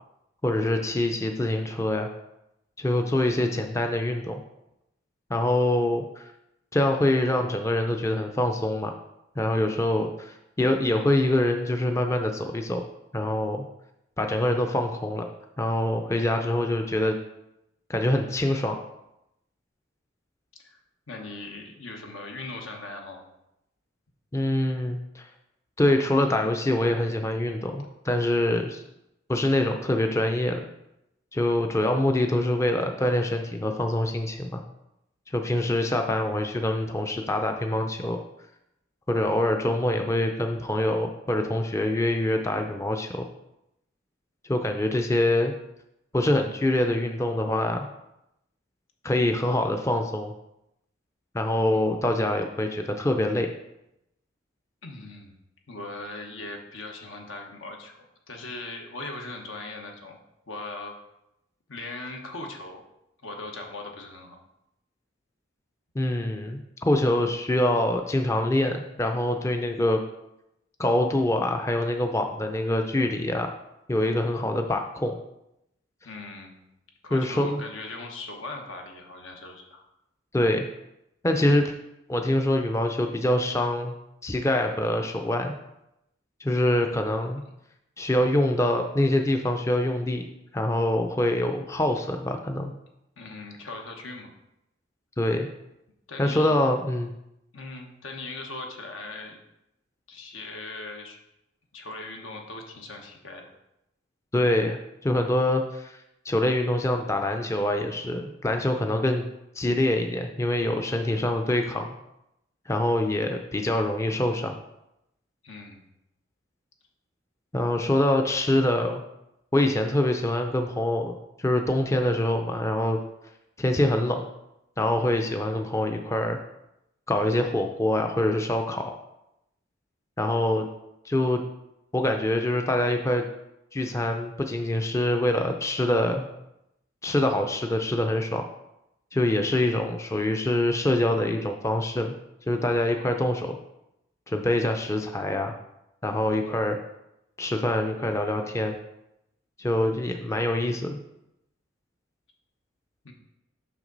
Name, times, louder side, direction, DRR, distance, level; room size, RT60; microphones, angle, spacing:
voice 1, 0.4-2.1 2.8-4.4 5.3-6.2 6.7-9.0 9.4-12.8 13.1-13.7 14.2-15.3 15.6-17.1 17.9-18.8 24.3-25.3 25.8-28.8 29.3-30.7 31.3-34.6 35.3-38.2 39.1-43.3 44.4-45.5 46.1-47.9 49.0-50.3 51.3-53.5 66.0-66.6 66.9-70.0 70.8-73.5 73.9-75.1 77.1-77.6 80.3-80.7 81.2-81.7 82.1-83.9 84.2-85.5 86.4-87.4 88.0-90.3 90.5-92.7 95.2-95.5 96.2-97.1 104.3-106.0 106.3-109.2 109.6-111.9 112.7-114.6 117.5-119.0 119.5-123.0 123.6-124.3 124.8-126.4 127.1-128.9 130.2-130.7 131.1-131.4 131.9-133.2 133.7-136.3 137.0-138.4 139.1-142.1 142.5-143.6 144.3-145.6 146.0-146.8 147.4-148.8 149.6-151.0, left 1 dB, 15° left, 4 dB, 0.4 m, -25 dB
voice 2, 21.1-23.2 51.7-51.9 54.8-55.3 55.7-60.2 60.5-60.9 61.7-62.8 63.2-64.4 76.0-76.6 77.0-79.8 93.2-94.3 96.1-96.5 97.5-99.4 100.1-101.2 101.7-103.4 115.4-115.8 153.0-153.1, left 2 dB, 85° left, 2 dB, 1.2 m, -39 dB
6.0 x 5.8 x 3.9 m, 0.85 s
head